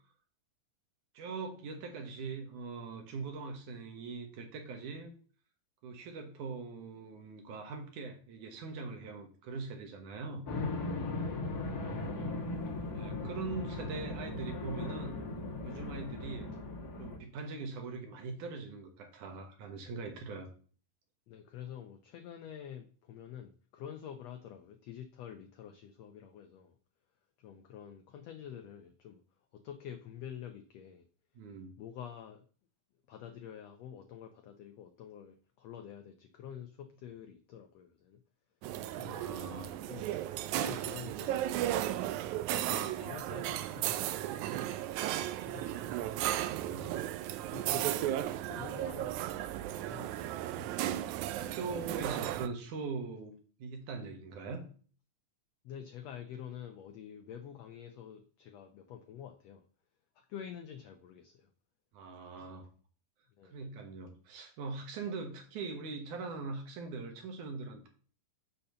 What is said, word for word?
쭉 여태까지 어, 중고등학생이 될 때까지 그 휴대폰과 함께 이게 성장을 해온 그런 세대잖아요. 네, 그런 세대 아이들이 보면은 요즘 아이들이 좀 비판적인 사고력이 많이 떨어지는 것 같아라는 생각이 들어요. 네, 그래서 뭐 최근에 보면은 그런 수업을 하더라고요. 디지털 리터러시 수업이라고 해서 좀 그런 컨텐츠들을 좀 어떻게 분별력 있게 음, 뭐가 받아들여야 하고 어떤 걸 받아들이고 어떤 걸 걸러내야 될지 그런 수업들이 있더라고요, 요새는. 좀 그런 게 학교에서 그런 수업이 있다는 얘기인가요? 네, 제가 알기로는 뭐 어디 외부 강의에서 제가 몇 번 본 것 같아요. 학교에 있는지는 잘 모르겠어요. 아, 네. 그러니까요. 어, 학생들, 특히 우리 자라나는 학생들, 청소년들한테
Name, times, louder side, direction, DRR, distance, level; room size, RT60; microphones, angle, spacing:
voice 1, 1.1-5.1 5.8-10.5 12.9-15.2 15.6-16.5 17.0-20.5 31.4-31.7 39.1-39.7 45.0-45.3 46.4-46.8 51.4-54.7 61.9-62.7 63.4-67.9, right 4 dB, 70° right, 5 dB, 2.5 m, -42 dB
sound 1, 10.4-17.2, left 2 dB, 45° left, 1.3 m, -38 dB
voice 2, 11.1-11.6 21.3-26.7 27.4-29.2 29.5-31.0 31.8-32.4 33.1-38.2 39.0-42.0 42.5-44.6 45.4-45.9 46.5-47.1 47.5-50.8 55.6-59.6 60.2-61.5 63.4-63.6, left 9 dB, 85° left, 6 dB, 1.4 m, -48 dB
sound 2, 38.6-52.5, right 13 dB, 85° right, 1.7 m, -35 dB
6.9 x 4.3 x 6.7 m, 0.42 s
omnidirectional pair, 3.9 m